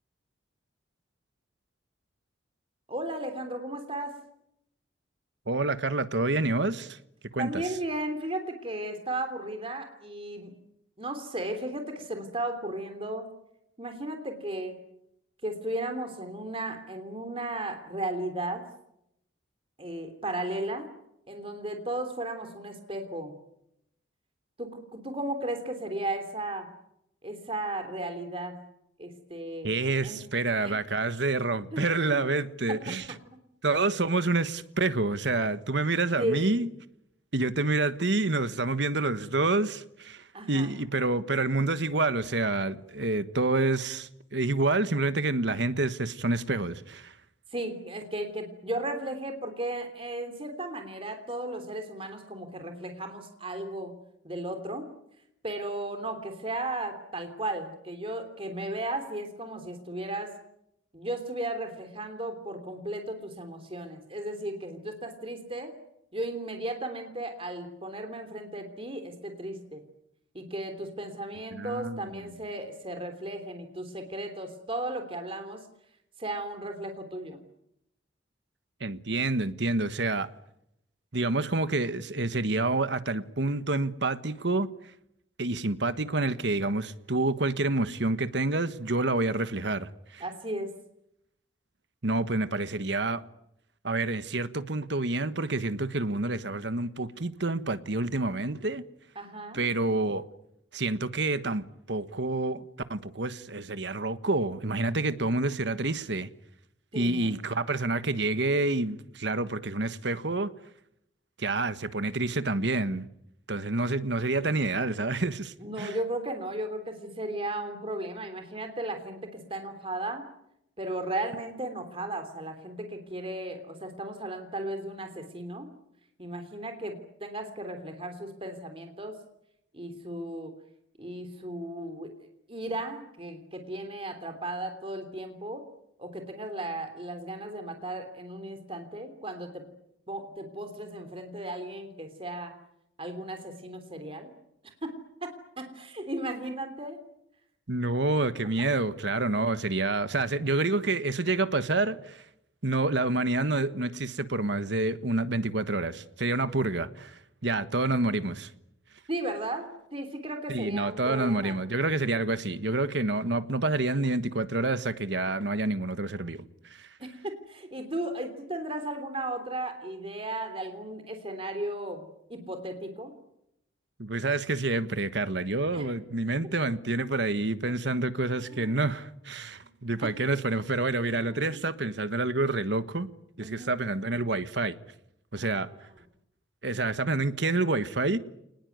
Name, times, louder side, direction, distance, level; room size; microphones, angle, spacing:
voice 1, 2.9-4.2 7.4-10.5 11.0-13.3 13.8-14.8 15.4-18.7 19.8-20.9 21.3-23.3 24.6-26.7 27.2-28.6 29.0-29.7 30.0-30.2 30.6-30.7 31.7-31.9 32.7-32.9 33.3-33.4 36.2-36.5 40.3-40.7 47.5-54.0 54.2-54.9 55.4-60.3 60.9-65.7 66.1-69.8 70.3-75.6 76.2-77.4 90.2-90.7 99.1-99.6 106.9-107.3 115.6-120.3 120.8-125.7 126.2-129.2 129.7-130.5 131.0-132.1 132.5-135.6 136.0-139.6 140.1-142.6 143.0-144.3 144.6-147.0 148.6-148.7 159.1-161.6 167.0-173.1 175.7-175.9 178.3-178.8 179.6-179.7 180.0-180.1 181.3-181.6 183.4-183.8, right 1 dB, 30° right, 3.2 m, -35 dB
voice 2, 5.5-7.0 7.3-7.6 29.6-33.0 33.6-36.7 37.3-47.1 71.5-72.2 78.8-80.3 81.1-84.7 85.4-90.2 92.0-93.2 93.8-98.8 99.5-100.2 100.7-106.3 106.9-110.5 111.4-113.1 113.5-116.0 147.7-152.2 152.6-158.5 160.5-166.4 166.7-166.9 174.0-183.1 183.4-184.8 185.3-185.7 186.6-188.2, right 2 dB, 70° right, 1.4 m, -28 dB
27.5 x 20.0 x 9.4 m
head